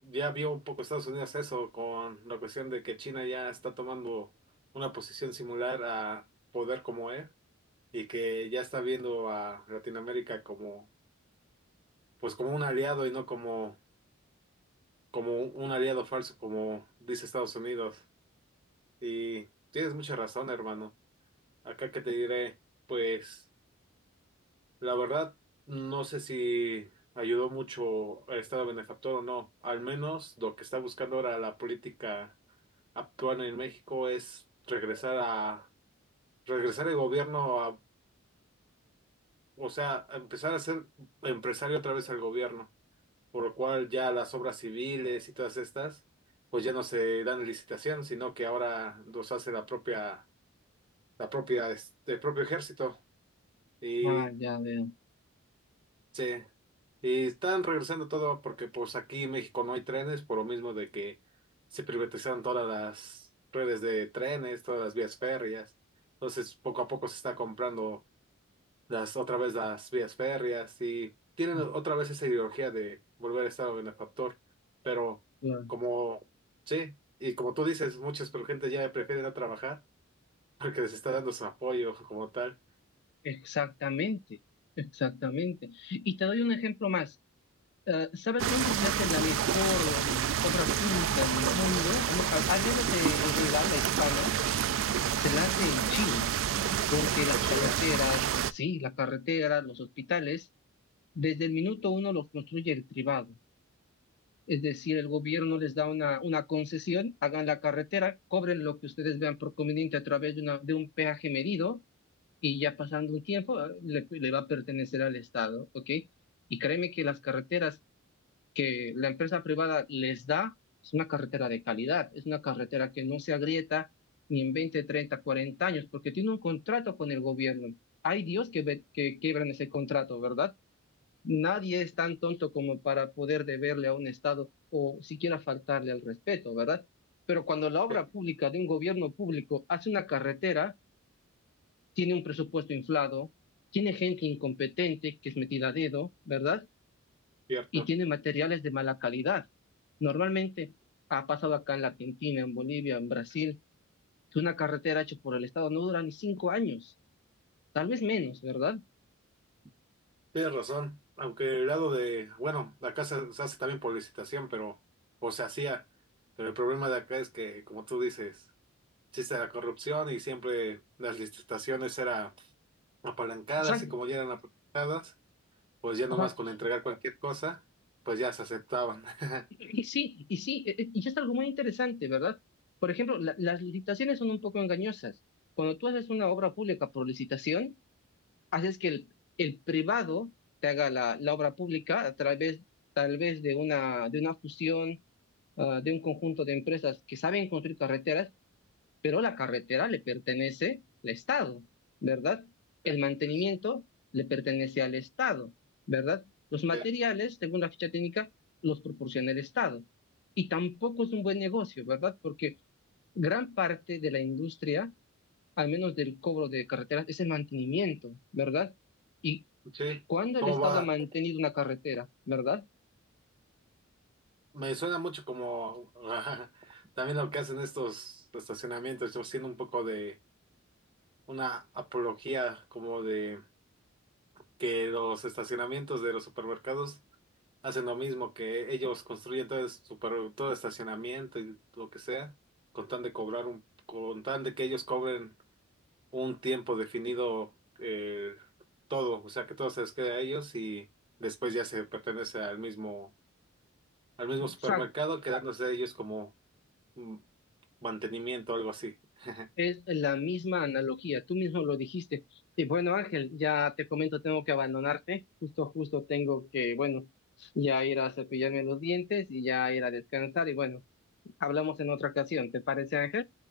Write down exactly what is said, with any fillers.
Ya vio un poco Estados Unidos eso con la cuestión de que China ya está tomando una posición similar a poder como él y que ya está viendo a Latinoamérica como, pues como un aliado y no como, como un aliado falso, como dice Estados Unidos. Y tienes mucha razón, hermano. Acá que te diré, pues la verdad, no sé si ayudó mucho el Estado benefactor o no. Al menos lo que está buscando ahora la política actual en México es regresar a regresar el gobierno a, o sea, a empezar a ser empresario otra vez al gobierno, por lo cual ya las obras civiles y todas estas, pues ya no se dan en licitación, sino que ahora los hace la propia, la propia, este, el propio ejército. Ah, Y ya veo. sí, y están regresando todo porque pues aquí en México no hay trenes por lo mismo de que se privatizaron todas las redes de trenes, todas las vías férreas. Entonces poco a poco se está comprando las otra vez las vías férreas y tienen otra vez esa ideología de volver a estar benefactor. Pero Claro. como sí, y como tú dices, muchas pero gente ya prefiere no trabajar porque les está dando su apoyo como tal. Exactamente, exactamente. Y te doy un ejemplo más. Eh, ¿sabes dónde se hace la mejor obra pública del mundo? No, al, al menos de- en general, la hispana, se la hace en China, porque las carreteras, sí, las carreteras, los hospitales, desde el minuto uno los construye el privado. Es decir, el gobierno les da una, una concesión, hagan la carretera, cobren lo que ustedes vean por conveniente a través de, una, de un peaje medido y ya pasando un tiempo eh, le, le va a pertenecer al Estado, ¿ok? Y créeme que las carreteras que la empresa privada les da es una carretera de calidad, es una carretera que no se agrieta ni en veinte, treinta, cuarenta años, porque tiene un contrato con el gobierno. Hay Dios que, ve- que quiebran ese contrato, ¿verdad? Nadie es tan tonto como para poder deberle a un Estado o siquiera faltarle al respeto, ¿verdad? Pero cuando la obra pública de un gobierno público hace una carretera, tiene un presupuesto inflado, tiene gente incompetente que es metida a dedo, ¿verdad? Y ¿Cierto? tiene materiales de mala calidad. Normalmente ha pasado acá en la Argentina, en Bolivia, en Brasil, que una carretera hecha por el Estado no dura ni cinco años, tal vez menos, ¿verdad? Tienes razón, aunque el lado de, bueno, la casa se hace también por licitación, pero, o se hacía, pero el problema de acá es que, como tú dices, existe la corrupción y siempre las licitaciones eran apalancadas y Exacto. como ya eran apalancadas, pues ya nomás Ajá. con entregar cualquier cosa, pues ya se aceptaban. Y sí, y sí, e- e- y es algo muy interesante, ¿verdad? Por ejemplo, la- las licitaciones son un poco engañosas. Cuando tú haces una obra pública por licitación, haces que el, el privado te haga la, la obra pública a través, tal vez, de una, de una fusión, ah, de un conjunto de empresas que saben construir carreteras, pero la carretera le pertenece al Estado, ¿verdad? El mantenimiento le pertenece al Estado, ¿verdad? Los Ya, materiales, según la ficha técnica, los proporciona el Estado. Y tampoco es un buen negocio, ¿verdad? Porque gran parte de la industria, al menos del cobro de carreteras, es el mantenimiento, ¿verdad? ¿Y sí, cuándo el ¿cómo Estado ha va? mantenido una carretera, verdad? Me suena mucho como también lo que hacen estos estacionamientos, yo siendo un poco de una apología como de que los estacionamientos de los supermercados hacen lo mismo, que ellos construyen todo el super, todo estacionamiento y lo que sea, con tan de cobrar un, con tan de que ellos cobren un tiempo definido eh, todo, o sea que todo se les quede a ellos y después ya se pertenece al mismo, al mismo Exacto. supermercado, quedándose ellos como mm, mantenimiento o algo así. Es la misma analogía, tú mismo lo dijiste. Y bueno, Ángel, ya te comento, tengo que abandonarte. Justo, justo tengo que, bueno, ya ir a cepillarme los dientes y ya ir a descansar. Y bueno, hablamos en otra ocasión. ¿Te parece, Ángel?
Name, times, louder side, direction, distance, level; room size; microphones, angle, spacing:
voice 1, 0.0-4.3 4.7-6.2 6.5-7.3 7.9-10.8 12.2-13.7 15.1-18.0 19.0-19.4 19.7-20.9 21.6-22.5 22.9-23.4 24.8-25.3 25.7-26.9 27.2-32.3 33.0-34.4 34.7-35.7 36.5-37.8 39.6-40.9 41.2-42.7 43.3-46.0 46.5-50.2 51.2-53.0 53.8-54.3 56.1-56.5 57.0-61.1 61.7-63.2 63.5-65.7 66.2-68.0 68.9-71.1 71.4-74.3 74.8-75.2 75.7-76.2 76.7-76.9 77.2-79.8 80.6-82.5 97.4-97.7 147.5-147.8 160.3-164.8 165.2-165.8 166.4-168.4 169.1-172.3 173.0-174.4 174.7-175.0 175.8-177.6 178.1-179.4 202.8-202.9 206.7-206.8 219.7-220.0 220.4-220.9 224.5-230.2 231.3-233.4 234.6-237.0 237.6-242.3 242.7-243.6 243.9-245.3 246.1-247.5 247.8-248.4 248.9-250.8 251.2-253.1 254.2-256.3 257.0-257.2 257.8-258.9 259.2-259.5, right 2 dB, 25° right, 1.1 m, -34 dB
voice 2, 54.0-54.9 71.5-71.6 75.4-75.7 83.2-84.2 84.8-87.1 87.9-94.3 95.2-96.3 96.9-100.4 101.2-103.3 104.5-111.8 112.4-116.0 116.5-117.8 118.6-120.5 120.9-123.9 124.3-127.7 128.0-130.5 131.2-134.5 134.7-136.8 137.3-140.7 142.0-143.3 143.7-146.7 147.7-149.4 150.0-150.7 151.1-153.6 154.3-156.9 157.7-158.8 173.6-173.9 176.1-176.3 179.6-182.4 182.8-185.1 185.6-187.7 188.5-189.0 189.4-190.3 190.6-192.6 193.0-195.0 195.6-198.3 199.0-201.6 202.0-202.5 202.9-203.8 204.1-205.5 205.9-206.2 206.5-208.3 208.6-209.8 210.4-212.5 213.2-214.9 215.6-218.7 219.2-219.4 220.1-222.6 254.7-254.9 259.6-262.2 262.6-267.1 267.6-270.8 271.4-273.2, left 6 dB, 55° left, 0.4 m, -31 dB
sound 1, 88.4-98.5, right 9 dB, 65° right, 0.3 m, -29 dB
4.4 x 3.2 x 3.7 m
head